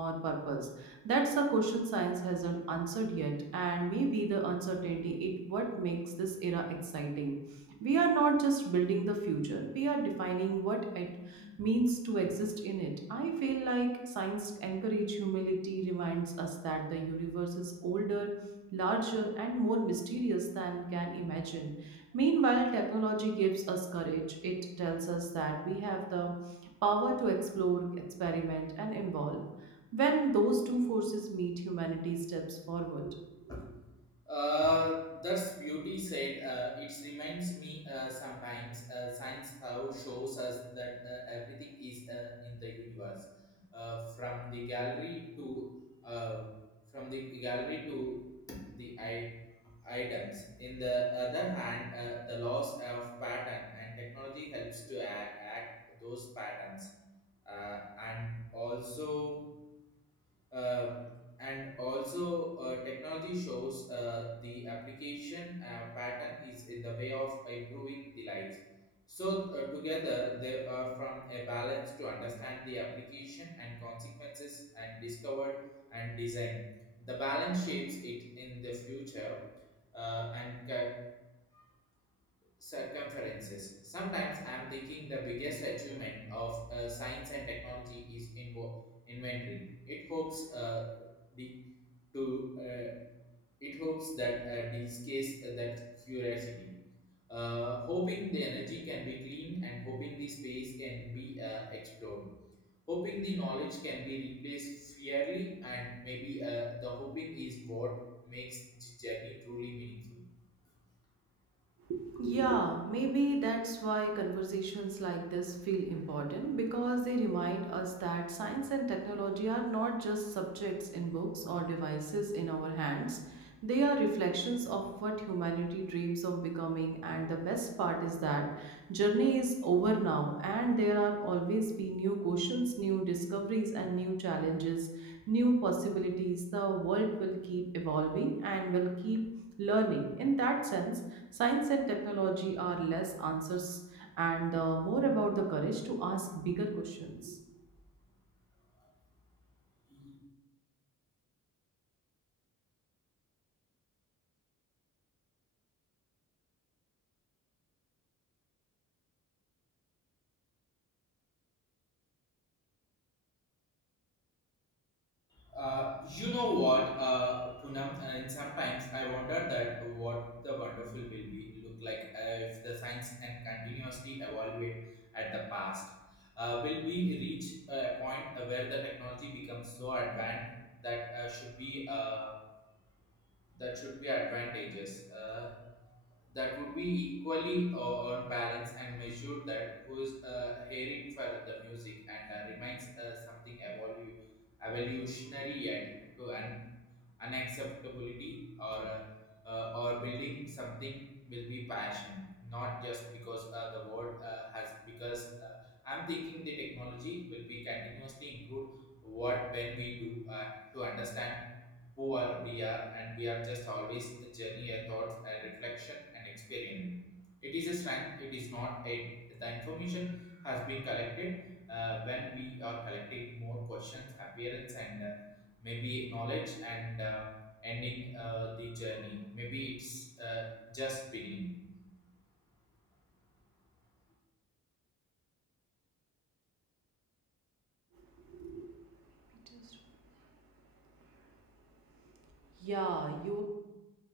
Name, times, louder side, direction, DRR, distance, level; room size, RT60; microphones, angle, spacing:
voice 1, 0.0-7.3 7.8-18.3 18.7-26.5 26.8-29.4 29.9-33.5 111.9-139.2 139.6-147.4 238.3-238.7 239.5-239.8 242.6-243.4, right 4 dB, 90° right, 3 dB, 0.5 m, -32 dB
voice 2, 11.1-11.5 33.5-33.6 34.3-43.2 43.5-45.7 46.0-46.5 46.9-49.3 49.8-56.9 57.5-59.5 60.5-61.1 61.4-68.6 69.1-75.6 75.9-76.6 77.0-79.4 79.9-81.0 81.5-81.6 82.6-88.7 89.1-91.6 92.1-93.0 93.6-96.8 97.3-102.3 102.9-110.2 149.9-150.1 165.5-180.5 180.8-182.4 183.5-185.5 186.3-194.2 194.6-196.5 197.2-199.1 199.4-205.6 205.8-208.7 209.0-211.4 212.0-217.0 217.4-225.1 225.6-227.3 227.6-231.5, equal, 10° left, -4 dB, 0.5 m, -39 dB
3.1 x 2.2 x 2.3 m, 1.0 s
wide cardioid pair, 140°, 34 cm